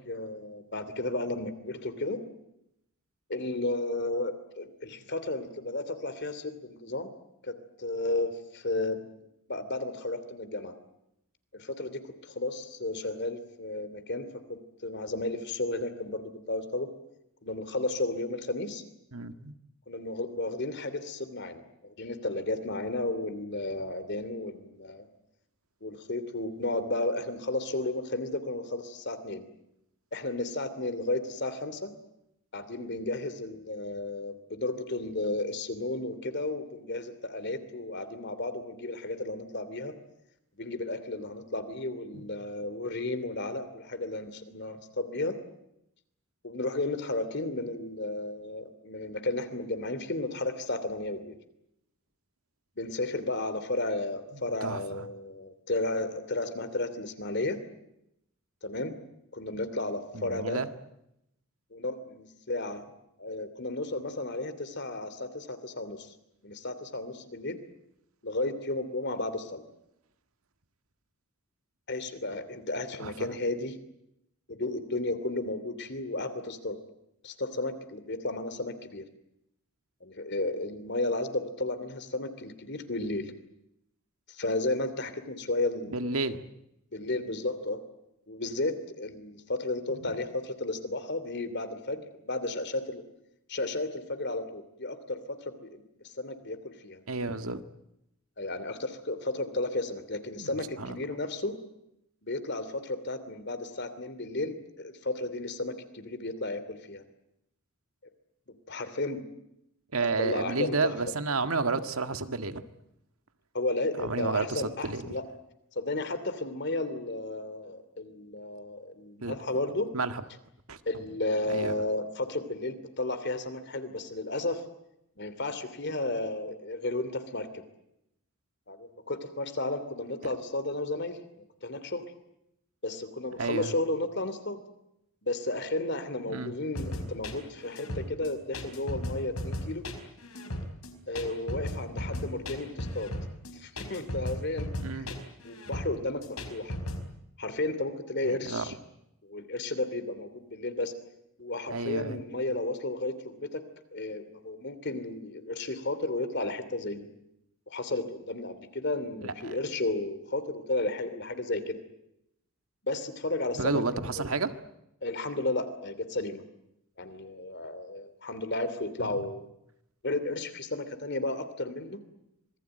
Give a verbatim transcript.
بعد كده بقى لما كبرت وكده الفترة اللي بدأت أطلع فيها صيد بانتظام كانت في بعد ما اتخرجت من الجامعة. الفترة دي كنت خلاص شغال في مكان، فكنت مع زمايلي في الشغل هناك كان برضه بيطلعوا يصطادوا. كنا بنخلص شغل يوم الخميس، كنا واخدين حاجة الصيد معانا، واخدين الثلاجات معانا والعيدان والخيط، وبنقعد بقى احنا بنخلص شغل يوم الخميس ده كنا بنخلص الساعة اتنين. احنا من الساعة اتنين لغاية الساعة خمسة قاعدين بنجهز بنربط السنون وكده، وبنجهز التقالات، وقاعدين مع بعض، وبنجيب الحاجات اللي هنطلع بيها، وبنجيب الاكل اللي هنطلع بيه والريم والعلق والحاجه اللي هنصطاد بيها، وبنروح جايين متحركين من من المكان اللي احنا متجمعين فيه. بنتحرك الساعه تمانية بالليل، بنسافر بقى على فرع فرع ترعه ترعه اسمها ترعه الاسماعيليه. تمام، كنا بنطلع على الفرع ده ونقعد الساعه كنا بنوصل مثلا عليها تسعة الساعه تسعة تسعة ونص، من الساعه تسعة ونص بالليل لغايه يوم الجمعه بعد الصلاه. عايش بقى انت قاعد في مكان هادي، هدوء الدنيا كله موجود فيه، وقاعد بتصطاد تصطاد سمك اللي بيطلع معانا سمك كبير. يعني الميه العذبه بتطلع منها السمك الكبير بالليل، فزي ما انت حكيت من شويه بالليل بالليل بالظبط. اه وبالذات الفتره اللي انت قلت عليها فتره الاستباحه دي بعد الفجر، بعد شقشقه شقشقه الفجر على طول، دي اكتر فتره السمك بياكل فيها. ايوه بالظبط، يعني اكتر فتره بتطلع فيها سمك. لكن السمك الكبير نفسه بيطلع الفتره بتاعت من بعد الساعه اتنين بالليل، الفتره دي اللي السمك الكبير بيطلع ياكل فيها حرفيا. آه بالليل ده، بس انا عمري ما جربت الصراحه اصطاد بالليل. هو لا عمري ما جربت اصطاد بالليل. لا صدقني، حتى في الميه المالحه برضه مالحه أيوة. فتره بالليل بتطلع فيها سمك حلو، بس للاسف ما ينفعش فيها غير وانت في مركب. كنت في مرسى علم كنا بنطلع نصطاد انا وزمايلي، كنت هناك شغل، بس كنا بنخلص أيوة. شغل ونطلع نصطاد. بس اخرنا احنا موجودين، انت موجود في حته كده داخل جوه الميه اتنين كيلو، آه وواقف عند حد مرجاني بتصطاد. انت حرفيا البحر قدامك مفتوح، حرفيا انت ممكن تلاقي قرش، والقرش ده بيبقى موجود بالليل بس، وحرفيا أيوة. الميه لو واصله لغايه ركبتك، آه ممكن القرش يخاطر ويطلع لحته زي دي. وحصلت قدامنا قبل كده ان في قرش وخاطر وطلع لحاجه زي كده، بس اتفرج على السمك. بجد والله؟ طب حصل حاجه؟ الحمد لله لا، جت سليمه يعني، الحمد لله عرفوا يطلعوا. غير القرش في سمكه تانية بقى اكتر منه،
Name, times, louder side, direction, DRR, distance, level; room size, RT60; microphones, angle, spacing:
voice 1, 0.0-2.2 3.3-7.1 7.4-9.0 9.5-10.7 11.5-16.9 17.4-18.8 19.9-25.1 25.8-29.4 30.1-31.9 32.5-39.9 40.6-45.4 46.4-51.4 52.8-57.6 58.6-59.0 59.3-60.6 61.7-62.9 63.2-66.1 66.4-67.6 68.2-69.6 71.9-73.8 74.5-76.8 77.2-79.0 80.0-83.3 84.3-86.3 86.9-87.8 88.3-93.0 93.5-95.2 95.4-97.0 98.4-101.5 102.2-107.0 108.7-109.2 110.2-111.0 113.5-115.2 115.7-119.9 120.8-124.6 125.2-127.6 128.7-131.2 131.6-132.1 132.8-134.6 135.2-139.8 141.1-143.1 143.5-145.1 145.4-146.8 147.4-148.8 149.2-150.9 151.4-153.6 153.9-157.1 157.7-161.8 162.8-164.1 165.0-166.4 167.0-169.5 170.0-172.0, left 2 dB, 55° left, 11 dB, 2.9 m, -33 dB
voice 2, 19.1-19.5 54.6-55.1 60.1-60.7 73.0-73.3 85.9-86.4 90.1-90.2 97.1-97.6 100.4-101.0 109.9-112.6 114.0-115.1 119.2-119.4 119.9-120.2 120.7-120.8 121.5-121.7 133.4-133.7 136.3-136.6 144.8-145.1 148.3-148.6 151.7-152.2 159.2-159.6 163.6-164.5 169.0-169.3, right 3 dB, 80° right, 9 dB, 1.8 m, -31 dB
sound 1, 136.8-147.0, left 1 dB, 85° left, 4.9 m, -36 dB
26.0 x 20.5 x 9.0 m, 0.81 s
head